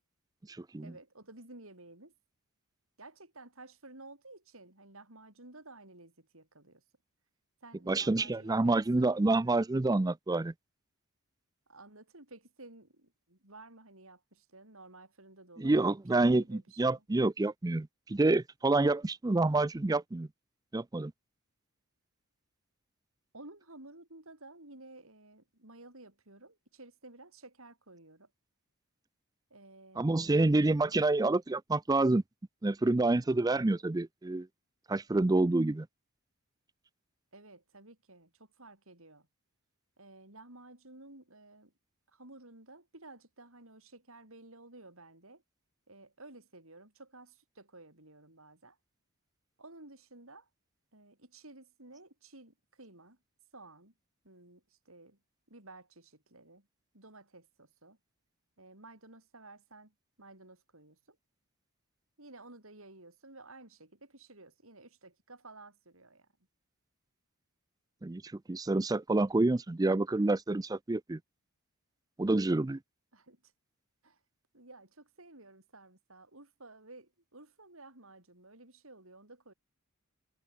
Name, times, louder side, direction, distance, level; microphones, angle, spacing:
voice 1, 0.8-2.1 3.0-6.8 7.6-9.1 11.7-17.0 23.3-28.3 29.5-30.1 30.9-31.0 37.3-39.3 40.0-41.7 42.1-45.4 45.9-48.8 49.6-50.5 50.9-53.2 53.5-53.9 54.2-55.2 55.5-56.7 56.9-58.0 58.6-61.2 62.2-66.3 73.1-73.5 74.0-74.2 74.5-79.5, right 2 dB, 70° right, 6.9 m, -54 dB
voice 2, 7.9-10.5 15.6-20.3 20.7-21.1 30.0-32.2 32.6-34.5 34.9-35.9 68.0-68.2 68.5-71.2 72.2-72.8, right 2 dB, 15° right, 0.4 m, -28 dB
head